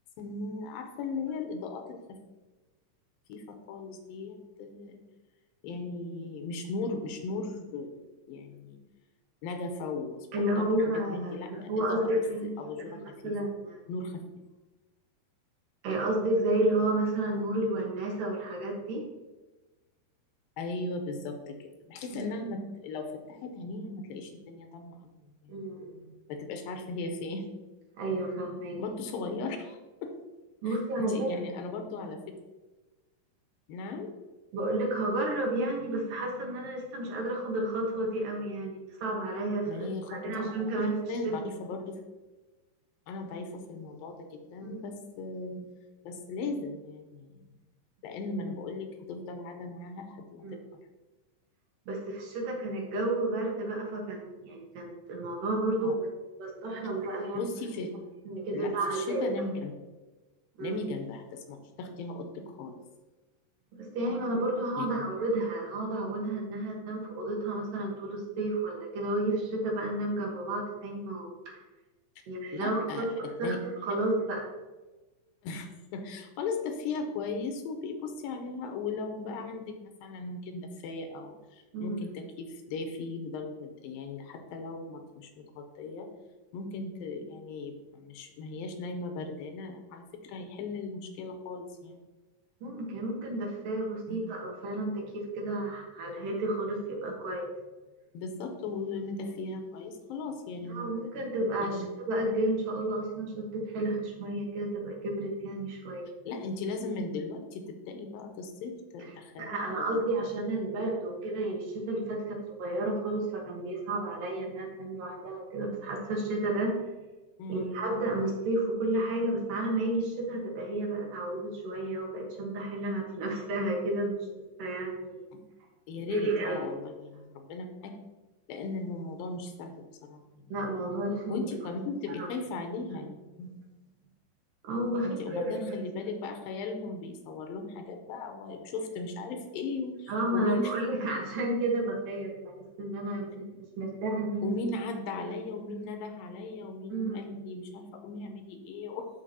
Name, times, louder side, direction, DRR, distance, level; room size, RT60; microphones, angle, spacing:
voice 1, 0.2-2.2 3.3-5.0 5.6-7.9 8.3-8.8 9.4-10.3 10.6-10.7 10.9-12.1 12.6-13.3 13.9-14.2 20.6-21.6 21.9-25.1 25.4-25.6 26.3-27.5 28.8-30.1 30.7-32.2 33.7-34.1 39.7-40.4 41.1-42.0 43.1-45.6 46.0-47.5 48.0-50.6 55.8-56.0 57.3-57.9 58.5-59.7 60.6-62.8 64.8-65.0 72.5-73.6 75.4-86.1 86.5-92.0 94.1-94.2 98.1-101.1 101.6-101.9 106.3-109.8 117.4-117.7 125.9-127.9 128.5-130.5 131.3-133.5 135.0-140.7 144.4-149.1, left 3 dB, 85° left, 5 dB, 2.6 m, -37 dB
voice 2, 10.3-13.8 15.8-19.1 22.1-22.3 25.5-26.1 28.0-28.8 30.6-31.3 34.5-41.0 44.6-44.7 50.4-50.6 51.9-56.1 56.4-57.4 58.3-59.3 60.6-60.8 63.8-71.6 72.3-74.5 81.7-82.0 92.6-97.5 100.6-106.1 109.4-116.8 117.5-125.2 126.1-126.6 130.5-131.5 132.0-132.3 134.6-135.7 140.1-142.5 142.8-144.5 145.2-145.3 146.9-147.2, right 1 dB, 75° right, -1 dB, 3.1 m, -31 dB
12.5 x 4.4 x 2.9 m, 1.2 s
omnidirectional pair, 4.0 m